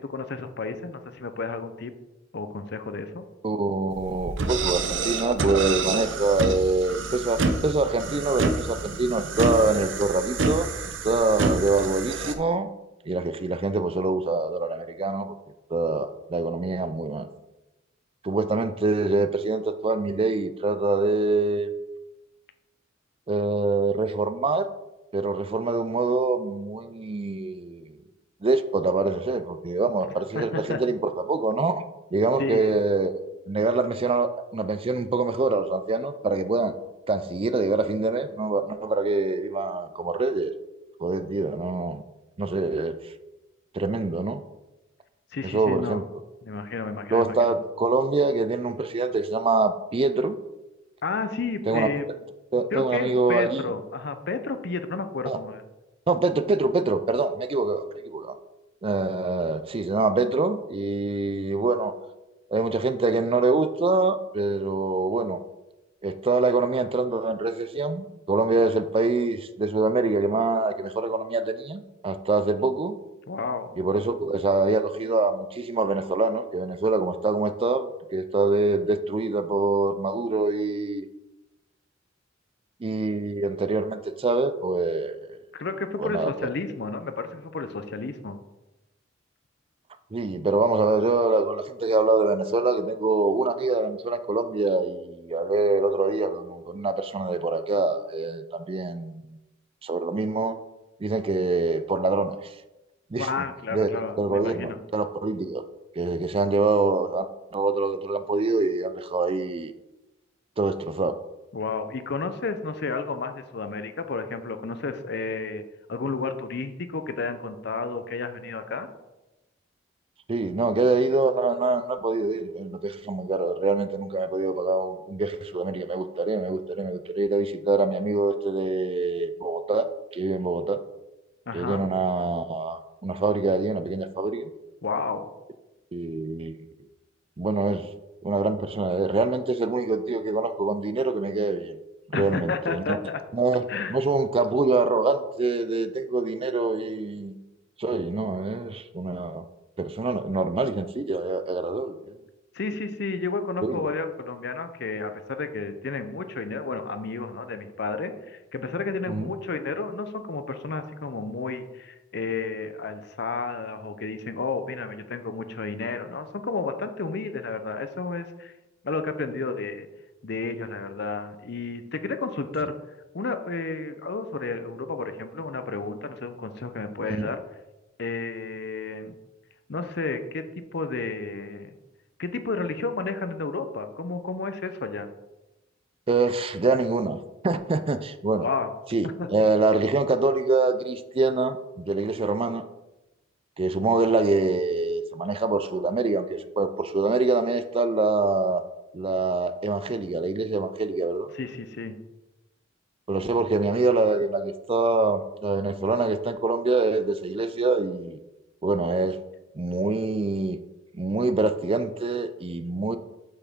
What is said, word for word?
¿Tú conoces esos países? No sé si me puedes dar algún tip o consejo de eso. Tu peso argentino, pues maneja eh, peso, peso argentino, el peso argentino está en el corralito, está devaluadísimo y la, y la gente pues solo usa dólar americano porque está la economía muy mal. Supuestamente el presidente actual, Milei, trata de eh, reformar, pero reforma de un modo muy déspota, parece ser, porque vamos, parece que a la gente le importa poco, ¿no? Digamos sí. que negar la pensión a, una pensión un poco mejor a los ancianos para que puedan tan siquiera llegar a fin de mes, no, no para que vivan como reyes. Joder, tío, no, no sé, es tremendo, ¿no? Sí, Eso, sí, sí, por ejemplo. No. Me imagino, me imagino. Luego está imagino. Colombia, que tiene un presidente que se llama Pietro. Ah, sí, tengo, eh, una, tengo un amigo Petro. Allí. Ajá, Petro, Pietro, no me acuerdo. Ah, no, Petro, Petro, Petro, perdón, me he equivocado, me he equivocado. Eh, sí, se llama Petro y bueno, hay mucha gente que no le gusta, pero bueno, está la economía entrando en recesión. Colombia es el país de Sudamérica que más, que mejor economía tenía hasta hace poco. Wow. Y por eso pues, había acogido a muchísimos venezolanos, que Venezuela como está como está, que está de, destruida por Maduro y, y anteriormente Chávez, pues... Creo que fue por pues, el socialismo, ¿no? Me parece que fue por el socialismo. Sí, pero vamos a ver, yo con la gente que ha hablado de Venezuela, que tengo una amiga de Venezuela en Colombia y hablé el otro día con, con una persona de por acá eh, también sobre lo mismo, dicen que por ladrones. Ah, claro, de, claro, del gobierno, de los políticos, que, que se han llevado, han robado todo lo que han podido y han dejado ahí todo destrozado. Wow, ¿y conoces, no sé, algo más de Sudamérica? Por ejemplo, ¿conoces eh, algún lugar turístico que te hayan contado, que hayas venido acá? Sí, no, que haya ido, no, no, no he podido ir, los viajes son muy caros, realmente nunca me he podido pagar un, un viaje a Sudamérica, me gustaría, me gustaría, me gustaría ir a visitar a mi amigo este de Bogotá, que vive en Bogotá, Ajá. que tiene una... una fábrica allí, una pequeña fábrica. ¡Wow! Y bueno, es una gran persona. Realmente es el único tío que conozco con dinero que me quede bien. Realmente. No, no, no es un capullo arrogante de tengo dinero y soy, no, es una persona normal y sencilla, agradable. Sí, sí, sí. Yo igual conozco sí. varios colombianos que a pesar de que tienen mucho dinero, bueno, amigos, ¿no? De mis padres, que a pesar de que tienen mm. mucho dinero, no son como personas así como muy eh, alzadas o que dicen, oh, mírame, yo tengo mucho dinero, ¿no? Son como bastante humildes, la verdad. Eso es algo que he aprendido de, de ellos, la verdad. Y te quería consultar una, eh, algo sobre Europa, por ejemplo, una pregunta, no sé, un consejo que me puedes mm. dar. Eh, no sé, ¿qué tipo de... ¿Qué tipo de religión manejan en Europa? ¿Cómo, cómo es eso allá? Eh, ya ninguna. Bueno, wow. sí, eh, la religión católica cristiana de la Iglesia Romana, que supongo que es la que se maneja por Sudamérica, aunque por, por Sudamérica también está la, la evangélica, la Iglesia evangélica, ¿verdad? Sí, sí, sí. Pues lo sé porque mi amiga, la, la que está, la venezolana que está en Colombia, es de esa iglesia y, bueno, es muy... muy practicante y muy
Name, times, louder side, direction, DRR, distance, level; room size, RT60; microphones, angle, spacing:
voice 1, 0.0-1.9 2.3-3.2 30.4-30.8 32.4-32.8 45.3-46.0 46.4-47.6 51.0-52.1 52.7-55.6 73.3-73.7 85.5-88.4 103.2-104.8 111.5-115.6 115.9-118.9 131.5-131.8 134.8-135.3 142.1-143.2 143.7-144.0 152.5-168.5 168.8-169.9 170.2-172.8 173.1-177.4 178.0-179.2 179.7-180.5 180.7-181.7 182.2-185.1 188.4-188.7 189.2-189.3 201.3-202.0, left 4 dB, 60° left, 10 dB, 0.6 m, -31 dB
voice 2, 3.4-12.7 13.1-15.3 15.7-17.3 18.2-21.7 23.3-24.7 25.1-27.9 28.4-31.8 32.1-33.1 33.5-36.7 37.1-40.5 41.0-42.0 42.4-42.9 43.7-44.4 45.5-46.0 47.1-50.4 51.7-51.9 52.5-53.6 55.3-55.4 56.1-58.4 58.8-61.9 62.5-65.4 66.0-73.0 73.8-81.1 82.8-85.2 86.0-86.3 90.1-99.4 99.8-100.6 101.0-102.5 103.1-103.4 103.7-103.9 104.2-105.6 106.0-109.7 110.6-111.1 120.3-129.9 130.1-130.8 131.5-134.5 135.9-136.6 137.4-137.9 138.2-141.8 142.1-143.0 143.3-143.6 143.9-147.4 147.8-149.5 149.8-152.1 153.6-153.9 159.1-159.3 177.1-177.3 186.1-187.2 187.4-188.5 188.9-192.6 193.6-198.6 198.9-201.3 203.1-208.2 208.6-209.2 209.6-210.6 210.9-213.0, right 3 dB, 30° right, 12 dB, 0.4 m, -25 dB
sound 1, 3.9-12.3, right 3 dB, 75° right, 0.7 m, -28 dB
8.0 x 5.8 x 3.6 m, 1.0 s
head